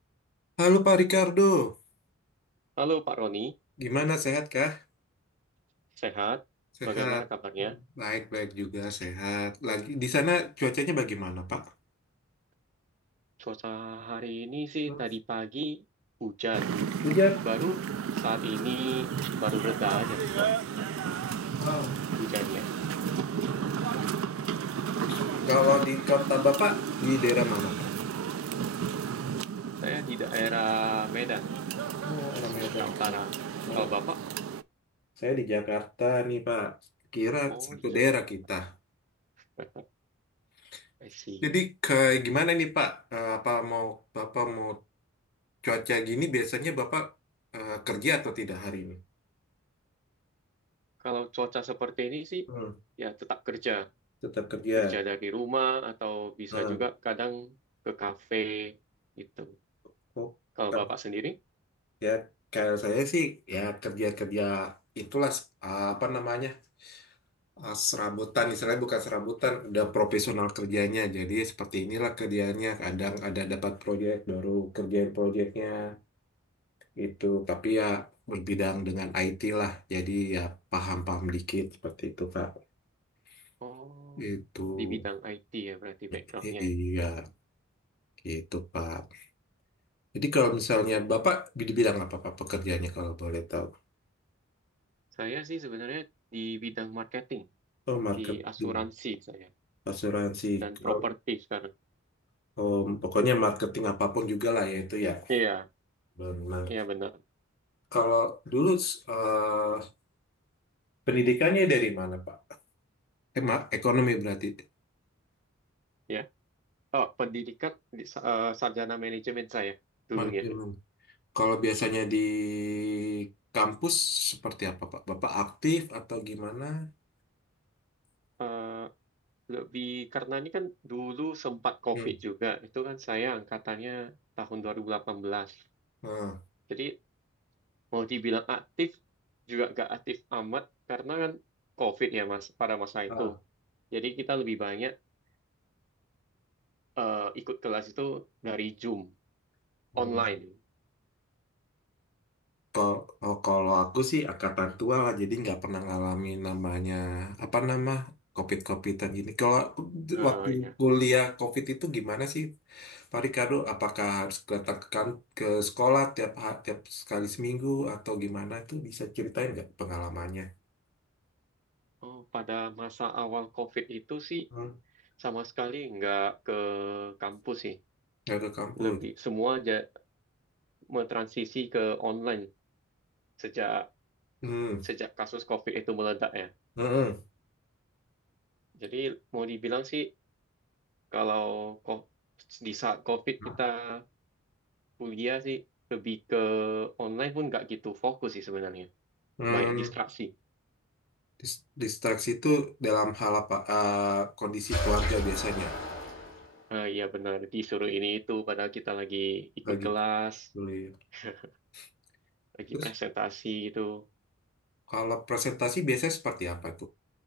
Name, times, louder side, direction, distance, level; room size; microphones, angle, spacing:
voice 1, 0.6-1.7 3.8-4.8 6.8-7.2 7.7-11.7 14.9-15.0 17.0-17.4 21.6-22.0 25.1-27.9 32.0-33.2 33.6-33.9 35.2-36.8 37.1-38.7 40.7-40.8 41.4-44.8 45.6-47.1 47.5-49.0 52.5-52.7 54.2-55.0 56.5-56.8 60.2-60.3 62.0-62.3 62.5-66.6 66.8-67.0 67.6-76.0 77.0-82.5 84.2-85.0 86.1-87.3 88.2-89.2 90.1-93.7 97.9-98.8 99.9-101.0 102.6-105.3 106.2-106.7 107.9-109.9 111.1-112.4 113.3-114.6 120.2-120.7 121.3-126.9 131.9-132.1 136.0-136.4 143.1-143.3 149.9-150.2 152.7-170.5 174.5-174.7 178.3-179.0 184.4-184.8 186.8-187.2 193.4-193.5 199.4-199.9 201.4-205.7 209.6-209.9 210.5-210.9 211.8-211.9 212.7-212.9 214.9-216.9, left 2 dB, 50° left, 1.1 m, -29 dB
voice 2, 2.8-3.5 6.0-6.4 6.8-7.3 7.5-7.7 13.4-15.8 16.2-16.7 17.4-19.1 19.4-20.5 22.2-22.7 29.8-31.5 32.4-33.3 33.7-34.1 37.5-37.8 39.6-39.7 41.0-41.6 51.0-52.4 53.0-53.1 53.5-53.9 54.8-57.5 57.9-58.7 59.4-59.5 60.6-61.4 83.6-84.2 84.8-86.7 90.8-91.0 95.2-96.0 96.3-97.5 98.1-99.5 100.6-101.7 105.3-105.7 106.7-107.1 116.1-116.2 116.9-119.7 120.1-120.4 128.4-128.9 129.5-134.1 134.4-135.6 136.7-136.9 137.9-138.9 139.5-140.6 140.9-141.4 141.8-143.4 143.9-144.9 147.0-149.1 150.0-150.5 160.1-160.7 172.0-174.4 175.2-177.8 178.8-179.9 180.9-182.5 183.4-183.8 184.8-186.5 188.8-190.1 191.1-192.0 192.5-194.0 195.0-195.6 195.9-198.9 199.5-200.3 206.7-209.5 209.8-210.5 211.1-211.5 212.7-214.0, right 4 dB, 35° right, 0.6 m, -33 dB
sound 1, 16.5-34.6, right 7 dB, 90° right, 0.3 m, -32 dB
sound 2, 204.6-206.7, left 1 dB, 75° left, 3.0 m, -32 dB
7.3 x 5.7 x 2.4 m
head